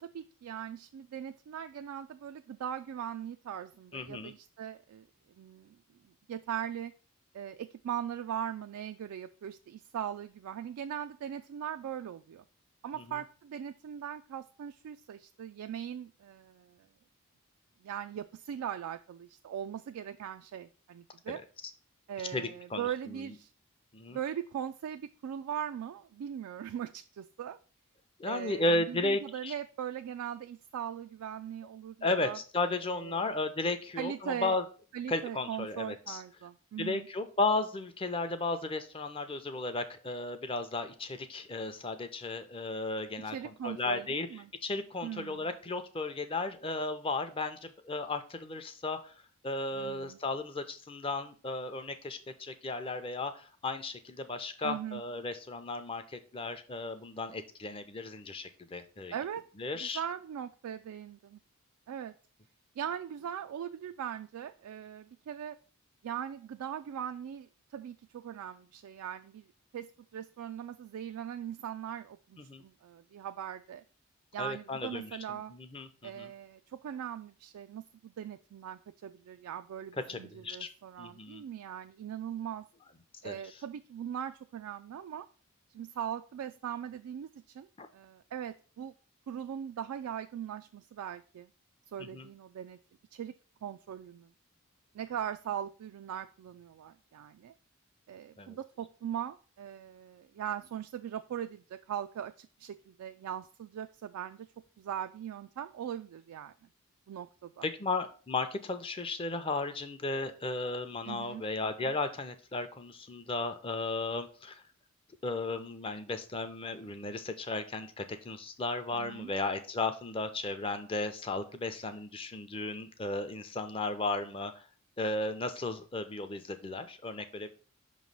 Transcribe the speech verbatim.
Tabii ki, yani, şimdi denetimler genelde, böyle, gıda güvenliği tarzında Hı ya da, hı. işte, eee, ımm, yeterli, eee, ekipmanları var mı, neye göre yapıyor, işte, iş sağlığı gibi, hani, genelde denetimler böyle oluyor. Ama Hı hı. farklı denetimden kastın şuysa, işte, yemeğin, eee, yani, yapısıyla alakalı, işte, olması gereken şey, hani, gibi, Evet. İçerik eee, böyle konusunda. bir Hı hı. böyle bir konsey, bir kurul var mı bilmiyorum açıkçası. Yani, Eee, hani, eee, bildiğim kadarıyla direkt hep, böyle, genelde iş sağlığı güvenliği olur ya Evet, da, sadece onlar, eee, eee, direkt yok ama kalite bazı kalite kalite kontrolü, kontrol evet. tarzı. Hı hı. Direkt yok. Bazı ülkelerde, bazı restoranlarda özel olarak, eee, biraz daha içerik, eee, sadece, eee, genel İçerik kontroller kontrolü, değil değil, mi? içerik kontrolü Hımm. olarak pilot bölgeler, eee, var. Bence b eee, arttırılırsa, Hı eee, hı. sağlığımız açısından, eee, örnek teşkil edecek yerler veya aynı şekilde Hı başka, eee, hı. restoranlar, marketler, eee, bundan etkilenebilir, zincir şekilde, eee, Evet, gidebilir. güzel bir noktaya değindin. Evet. Yani, güzel olabilir bence. Eee, bir kere, yani, gıda güvenliği tabii ki çok önemli bir şey. Yani, bir fast food restoranında mesela zehirlenen insanlar Hı hı. okumuştum, eee, bir haberde. Evet, Yani, bu ben da de duymuştum. mesela, Hı hı. Hı hı. eee, çok önemli bir şey. Nasıl bu denetimden kaçabilir ya, böyle bir zincir Kaçabilir. Hı restoran, değil hı. mi, yani? İnanılmaz. Eee, Maalesef. tabii ki bunlar çok önemli ama şimdi sağlıklı beslenme dediğimiz için, eee, evet, bu kurulun daha yaygınlaşması belki Hı hı. söylediğin o denetim, içerik kontrolünün, ne kadar sağlıklı ürünler kullanıyorlar, yani. Eee, bu Evet. da topluma, eee, yani, sonuçta bir rapor edilecek, halka açık bir şekilde yansıtılacaksa bence çok güzel bir yöntem olabilir, yani, bu noktada. Peki, mar market alışverişleri haricinde, eee, Hı manav hı. veya diğer alternatifler konusunda, eee, ımm, yani, beslenme ürünleri seçerken dikkat ettiğin hususlar Hı var mı hı. veya etrafında, çevrende sağlıklı beslendiğini düşündüğün, eee, insanlar var mı? Eee, nasıl, eee, bir yol izlediler? Örnek verebilir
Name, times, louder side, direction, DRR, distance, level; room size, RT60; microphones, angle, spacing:
voice 1, 0.0-5.1 5.4-5.8 6.3-6.9 7.3-12.4 12.8-16.9 17.8-21.4 22.1-23.5 24.1-27.6 28.2-32.4 32.6-33.4 34.0-34.6 34.9-37.1 43.2-44.5 45.0-45.5 49.7-50.2 54.6-55.0 59.1-59.4 59.8-61.4 61.9-62.1 62.8-65.6 66.0-73.8 74.3-75.5 76.0-82.6 83.2-85.3 85.7-88.9 89.3-91.5 91.9-92.8 93.1-93.3 93.6-94.3 94.9-97.5 98.1-104.5 104.8-106.7 107.1-107.7 111.0-111.4 118.9-119.3, right 9 dB, 85° right, 9 dB, 0.3 m, -40 dB
voice 2, 3.9-4.3 13.0-13.2 21.3-21.4 22.3-23.3 23.9-24.2 28.2-29.5 32.0-34.6 35.1-36.2 36.8-44.3 44.6-59.1 59.6-60.0 72.4-72.6 74.4-76.3 80.1-80.7 81.0-81.4 83.2-83.4 87.8-87.9 92.0-92.3 98.4-98.6 107.6-114.6 115.2-124.7 125.0-127.5, left 2 dB, 25° left, 9 dB, 0.5 m, -35 dB
5.7 x 3.1 x 5.3 m, 0.39 s
head